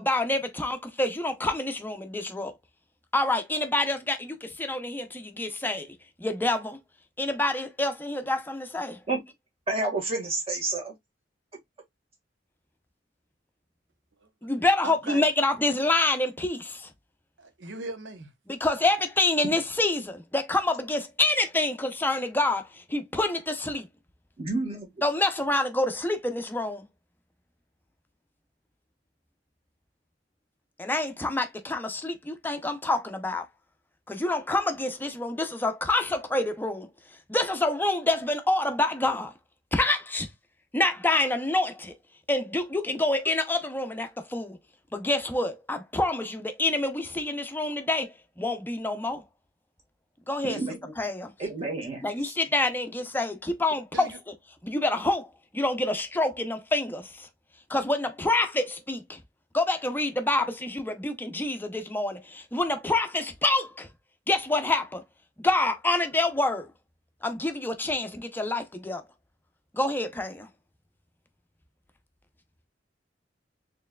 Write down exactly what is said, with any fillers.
bow and every tongue confess. You don't come in this room and disrupt. All right. Anybody else got, you can sit on in here until you get saved, you devil. Anybody else in here got something to say? I was finna say something. You better hope you make it off this line in peace. You hear me? Because everything in this season that come up against anything concerning God, he putting it to sleep. You know. Don't mess around and go to sleep in this room. And I ain't talking about the kind of sleep you think I'm talking about. Because you don't come against this room. This is a consecrated room. This is a room that's been ordered by God. Touch, not thine anointed. And do, you can go in any other room and act a fool. But guess what? I promise you, the enemy we see in this room today won't be no more. Go ahead, Amen. Sister Pam. Amen. Now you sit down there and get saved. Keep on posting. But you better hope you don't get a stroke in them fingers. Because when the prophets speak, go back and read the Bible since you rebuking Jesus this morning. When the prophet spoke, guess what happened? God honored their word. I'm giving you a chance to get your life together. Go ahead, Pam.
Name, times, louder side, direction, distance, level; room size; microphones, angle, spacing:
voice 1, 0.0-2.5 3.1-6.8 7.2-9.0 14.4-16.9 18.5-23.9 25.0-26.9 30.8-33.5 34.1-36.9 37.3-39.3 39.7-40.3 40.7-41.9 42.3-44.6 44.9-49.2 50.3-50.6 51.0-51.3 52.0-54.2 54.6-57.3 57.7-59.2 59.5-63.9 64.3-65.0 65.4-66.7 67.2-69.0 69.7-70.5, left 2 dB, 10° left, 0.5 m, -27 dB
voice 2, 9.7-10.9 24.4-24.9 50.4-50.9 51.4-52.0, right 2 dB, 35° right, 1.7 m, -29 dB
voice 3, 14.8-15.2 17.4-18.3 53.9-54.2, right 3 dB, 85° right, 0.8 m, -37 dB
4.4 x 3.2 x 2.2 m
head